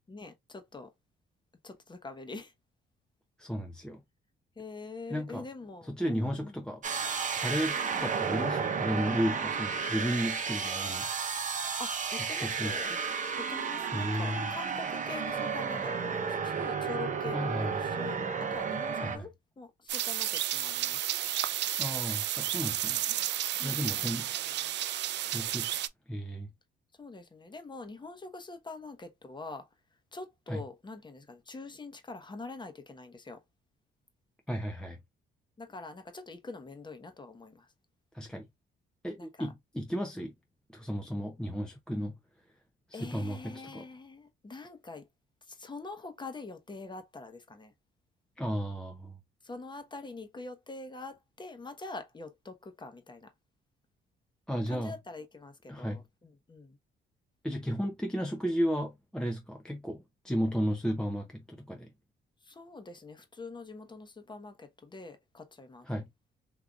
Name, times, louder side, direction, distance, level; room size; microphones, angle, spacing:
voice 1, 0.1-0.9 1.6-2.5 4.6-6.6 7.9-8.0 11.8-12.9 13.5-21.0 22.9-23.3 23.6-24.2 27.0-29.7 30.1-33.4 35.6-37.7 39.2-39.5 40.1-40.2 42.9-45.0 45.5-47.7 49.4-53.3 54.7-56.8 62.4-65.9, left 3 dB, 25° left, 0.9 m, -44 dB
voice 2, 3.4-4.0 5.1-5.5 5.8-6.8 7.3-11.1 12.4-13.0 13.9-14.5 17.3-17.9 19.0-19.3 21.8-23.0 23.3-24.6 25.3-25.8 26.1-26.5 30.5-30.6 34.5-35.0 38.1-38.5 39.0-40.3 40.7-42.2 42.9-43.9 48.4-49.2 54.5-54.9 55.7-56.0 57.4-61.9 65.8-66.1, equal, 5° left, 0.6 m, -34 dB
sound 1, 6.8-19.2, right 6 dB, 40° right, 0.8 m, -32 dB
sound 2, 19.9-25.9, right 13 dB, 60° right, 0.4 m, -32 dB
3.8 x 2.7 x 2.3 m
cardioid pair, 90°, 20 cm